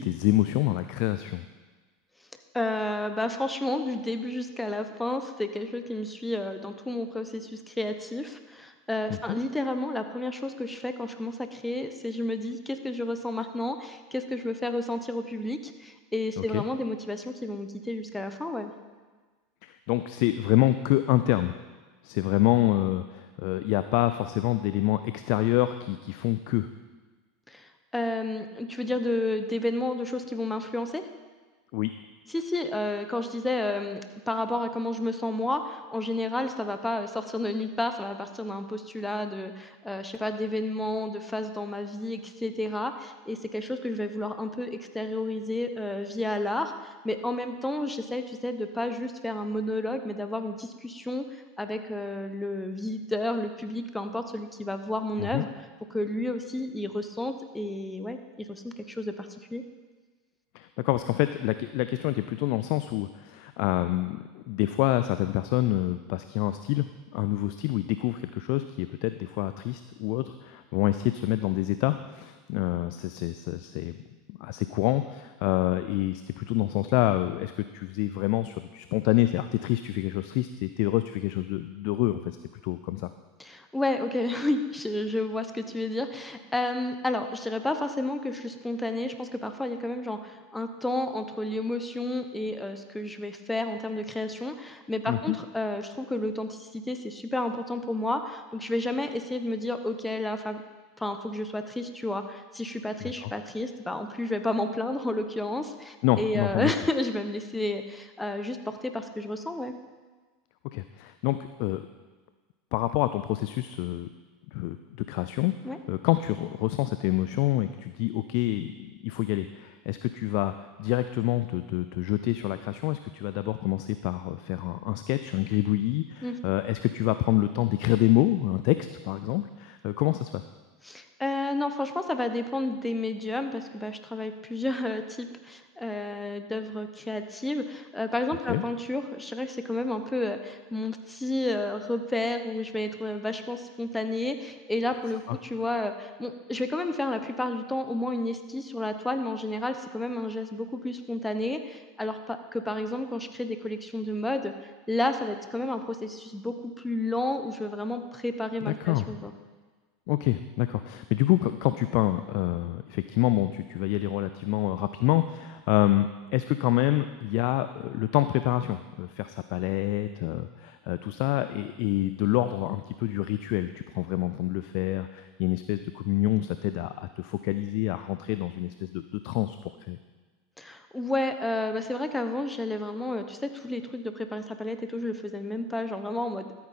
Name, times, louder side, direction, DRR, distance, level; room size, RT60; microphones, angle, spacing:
voice 1, 0.0-1.4 9.1-9.2 16.4-16.6 19.6-21.5 22.0-26.7 31.7-31.9 55.2-55.4 60.5-74.0 74.3-82.4 82.6-83.1 95.1-95.4 103.0-103.3 106.0-106.7 110.7-111.8 112.7-114.1 114.5-115.5 115.9-120.5 120.8-130.5 138.5-138.6 145.3-145.4 158.6-159.1 160.1-179.6 179.9-180.0, left 16 dB, 60° left, 11 dB, 0.4 m, -27 dB
voice 2, 2.5-18.7 27.5-31.0 32.3-55.5 55.9-59.6 83.4-100.6 101.0-109.7 115.6-115.8 126.2-126.4 130.8-154.5 154.9-159.3 180.6-186.5, left 1 dB, 10° left, 7 dB, 0.9 m, -31 dB
13.0 x 8.5 x 4.3 m, 1.3 s
hypercardioid pair, 95°, 0 cm